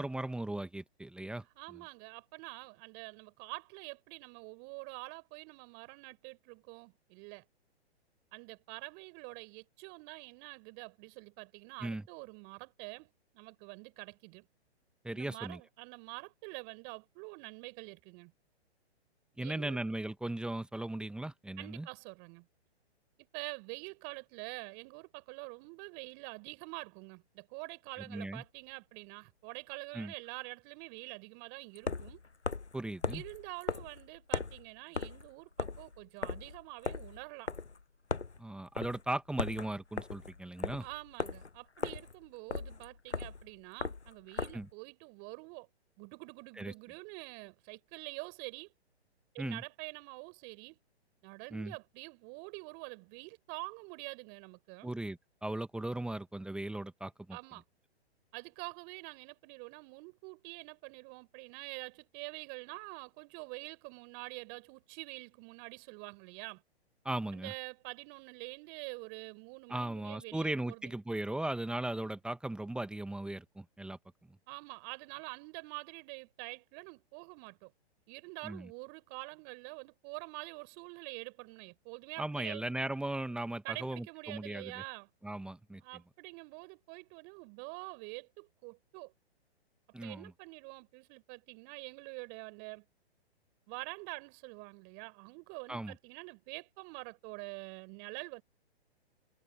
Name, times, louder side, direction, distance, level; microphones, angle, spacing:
voice 1, 0.0-1.4 11.8-12.0 15.0-15.6 19.4-21.9 28.1-28.4 29.9-30.1 32.7-33.2 38.4-40.9 44.5-44.7 46.6-46.7 49.4-49.6 51.5-51.7 54.8-57.4 67.0-67.5 69.7-74.0 78.4-78.7 82.2-84.8 85.2-85.8 89.9-90.3 95.7-96.0, right 1 dB, 5° right, 1.1 m, -37 dB
voice 2, 1.6-7.4 8.3-14.5 15.1-18.3 19.4-19.8 21.6-22.5 23.3-32.2 33.1-37.5 40.8-45.7 46.0-48.7 49.3-50.8 51.2-54.9 57.3-57.6 58.3-66.6 67.3-70.9 74.5-77.7 78.1-82.6 83.6-85.1 85.8-89.1 90.0-92.8 93.7-98.4, right 34 dB, 35° right, 4.6 m, -46 dB
sound 1, 28.4-28.5 31.8-34.7 35.0-35.3 35.5-37.8 38.1-38.4 38.8-39.0 39.3-44.7, left 4 dB, 90° left, 7.3 m, -38 dB
hypercardioid pair, 130°, 33 cm